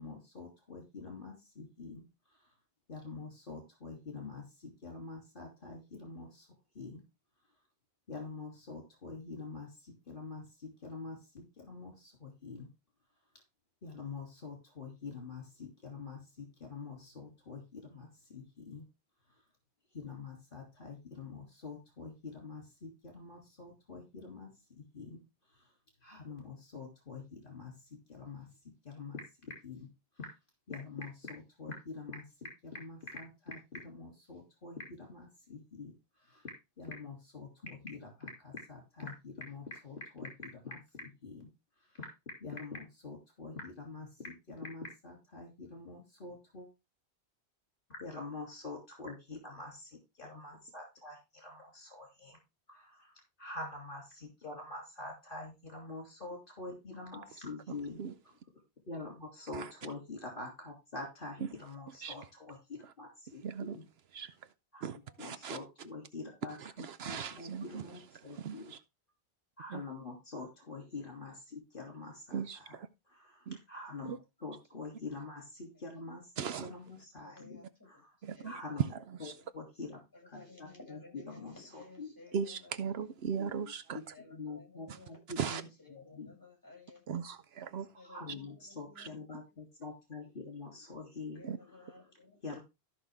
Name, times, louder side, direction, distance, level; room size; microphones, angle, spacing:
voice 1, 0.0-2.0 2.9-6.5 6.7-7.0 8.1-12.7 13.8-18.8 19.9-25.2 26.0-27.7 28.1-28.5 28.8-29.9 30.2-30.3 30.7-35.9 36.2-41.5 41.9-42.1 42.4-46.7 48.0-52.4 52.7-53.1 53.4-58.0 58.9-63.8 64.7-64.9 65.2-68.7 69.6-72.8 73.1-77.6 77.9-78.0 78.4-78.9 79.2-81.0 81.3-82.1 83.4-83.6 83.9-84.0 84.3-86.3 87.9-92.0 92.4-92.6, left 3 dB, 50° left, 3.0 m, -46 dB
voice 2, 63.4-63.8 64.1-64.3 64.8-65.6 66.6-68.8 69.7-69.8 72.3-72.9 73.5-73.6 74.0-74.2 76.4-76.7 78.2-78.5 79.2-79.3 82.3-84.1 84.9-85.0 85.4-85.6 87.1-87.9 89.0-89.1 91.4-91.6, right 7 dB, 70° right, 0.9 m, -38 dB
voice 3, 77.2-78.8 79.3-79.5 80.1-83.2 83.9-87.0 87.8-89.2 89.4-89.6 91.3-92.4, left 3 dB, 20° left, 7.4 m, -57 dB
13.5 x 6.0 x 3.5 m
omnidirectional pair, 1.1 m